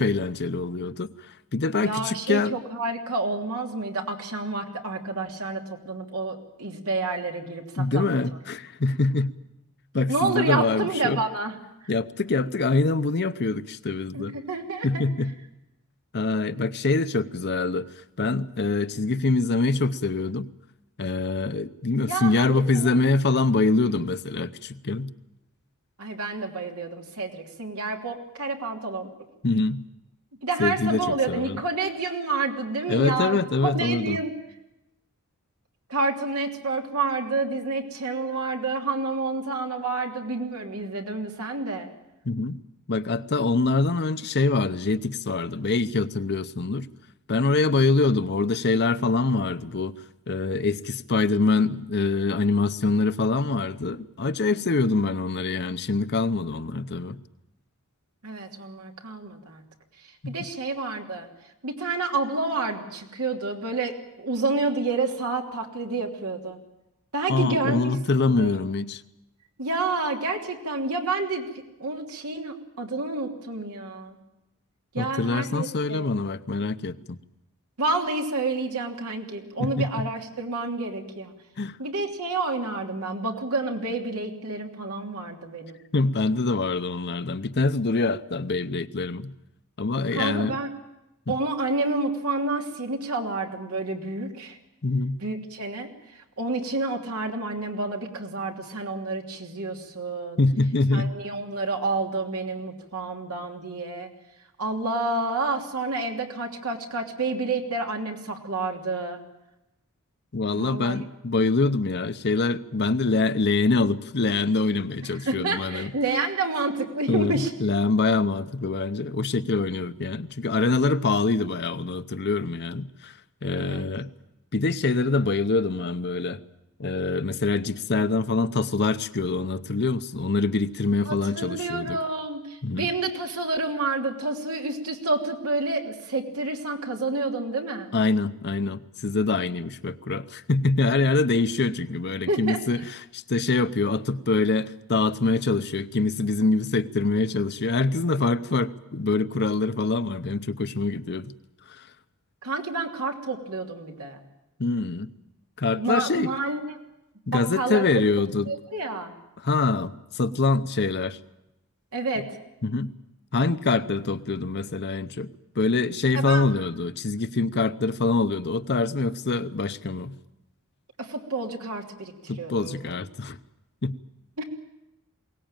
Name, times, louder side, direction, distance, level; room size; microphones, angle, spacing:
voice 1, 0.0-2.6 7.8-9.3 9.9-11.2 11.9-14.4 14.8-15.3 16.1-17.8 18.2-20.5 21.0-25.1 29.4-29.8 30.6-31.6 32.9-34.2 42.2-42.6 42.9-46.9 47.3-50.0 50.3-57.2 60.2-60.4 67.3-69.0 75.0-77.2 79.6-80.1 81.6-81.8 85.9-89.3 89.8-90.6 91.3-91.4 94.8-95.2 100.4-101.1 110.3-115.9 117.1-123.1 123.4-124.1 124.5-126.4 126.8-132.0 132.6-132.9 137.9-151.2 151.7-151.9 154.6-155.1 155.6-156.3 157.3-158.5 159.4-161.2 162.6-162.9 163.3-170.2 172.3-173.4 173.8-174.0, left 3 dB, 50° left, 0.8 m, -25 dB
voice 2, 1.8-8.2 10.1-11.5 14.1-15.0 22.1-22.9 26.0-29.1 30.4-34.3 35.9-41.9 58.2-59.6 60.3-61.3 61.6-63.9 64.2-66.6 67.1-67.9 68.3-68.5 69.6-71.5 71.8-74.2 74.9-76.1 77.8-81.3 81.8-85.8 90.1-90.7 91.3-94.6 95.2-95.9 96.4-100.4 100.9-104.1 104.6-109.2 110.5-111.0 115.0-117.5 123.5-123.9 131.1-137.9 142.3-142.6 152.4-154.2 155.7-156.8 157.3-157.8 158.5-159.1 161.9-162.2 166.1-166.5 171.0-173.0 174.4-174.5, right 3 dB, 90° right, 3.0 m, -29 dB
22.0 x 18.0 x 9.0 m
head